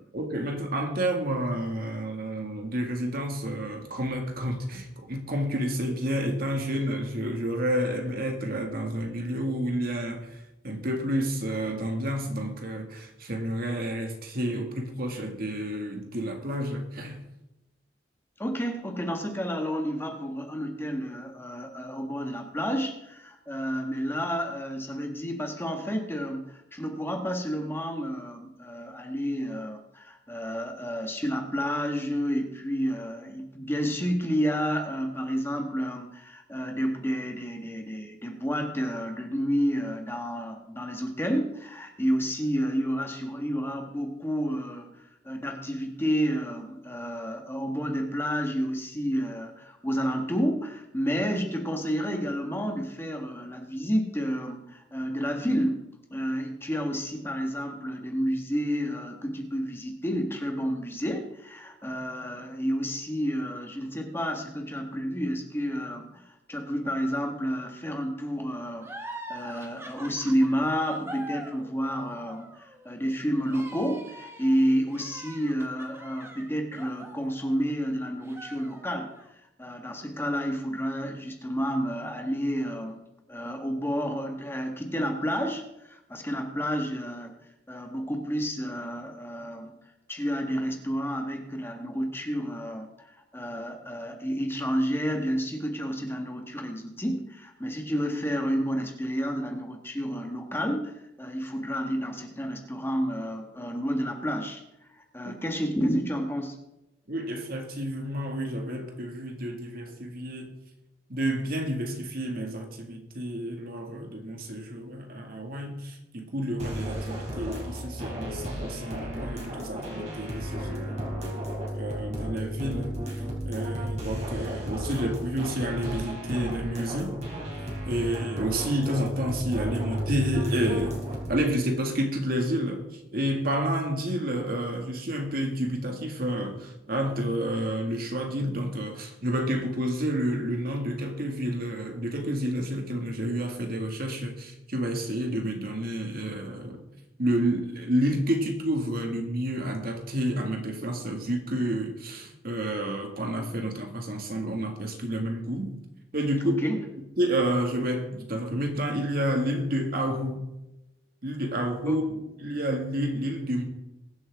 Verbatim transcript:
Ok, maintenant, en termes euh, de résidence, euh, comme, comme, comme, comme tu le sais bien, étant jeune, je- j'aurais aimé être dans un milieu où il y a un peu plus euh, d'ambiance. Donc, euh, j'aimerais rester au plus proche de, de la plage. Ok, ok, dans ce cas-là, alors on y va pour un hôtel euh, euh, au bord de la plage. Euh, mais là, euh, ça veut dire, parce qu'en fait, euh, tu ne pourras pas seulement euh, euh, aller euh, euh, euh, sur la plage et puis, euh, bien sûr qu'il y a, euh, par exemple, euh, des, des, des, des, des boîtes euh, de nuit euh, dans, dans les hôtels. Et aussi, euh, il y aura, sur, il y aura beaucoup euh, euh, d'activités euh, euh, au bord des plages et aussi euh, aux alentours. Mais je te conseillerais également de faire euh, la visite euh, euh, de la ville. Euh, tu as aussi, par exemple, des musées euh, que tu peux visiter, de très bons musées. Euh, et aussi, euh, je ne sais pas ce que tu as prévu. Est-ce que euh, tu as prévu, par exemple, faire un tour euh, euh, au cinéma pour peut-être voir euh, euh, des films locaux et aussi euh, euh, peut-être euh, consommer de la nourriture locale. Euh, dans ce cas-là, il faudra justement euh, aller euh, euh, au bord, euh, quitter la plage, parce que la plage, euh, euh, beaucoup plus, euh, euh, tu as des restaurants avec de la nourriture euh, euh, euh, étrangère, bien sûr que tu as aussi de la nourriture exotique, mais si tu veux faire une bonne expérience de la nourriture euh, locale, euh, il faudra aller dans certains restaurants euh, euh, loin de la plage. Euh, qu'est-ce, que, qu'est-ce que tu en penses? Oui, effectivement, oui, j'avais prévu de diversifier, de bien diversifier mes activités lors de mon séjour à Hawaï. Du coup, il y aura des activités ici sur place, aussi en même temps, et d'autres activités ici sur, euh, dans la ville. Euh, donc, euh, aussi, j'ai prévu aussi aller visiter les musées et aussi, de temps en temps, aussi aller monter et aller visiter presque toutes les îles. Et parlant d'îles, euh, je suis un peu dubitatif euh, entre euh, le choix d'îles. Donc, euh, je vais te proposer le, le nom de quelques villes, euh, de quelques îles sur lesquelles j'ai eu à faire des recherches. Tu vas essayer de me donner euh, le, l'île que tu trouves le mieux adaptée à mes préférences, vu que euh, quand on a fait notre enfance ensemble, on a presque le même goût. Et du coup, Ok. et, euh, je vais, dans un premier temps, il y a l'île de Aru. L'île de Aru, il y a l'île l'île de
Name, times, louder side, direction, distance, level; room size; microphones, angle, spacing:
voice 1, 0.1-17.2 105.2-105.4 107.1-110.5 111.1-121.1 121.7-127.2 127.9-131.0 131.3-146.9 147.2-155.7 156.1-156.6 157.0-160.4 161.2-162.0 162.4-163.6, equal, 55° right, 2.0 m, -30 dB
voice 2, 18.4-55.8 56.1-79.1 79.6-83.0 83.3-89.7 90.1-104.6 104.9-106.5 156.4-156.8 161.9-162.0, equal, 15° left, 1.6 m, -30 dB
sound 1, 68.8-77.9 78.2-79.3, right 1 dB, 15° right, 1.3 m, -43 dB
sound 2, 116.6-131.4, equal, 40° right, 3.7 m, -34 dB
22.0 x 7.8 x 3.6 m
head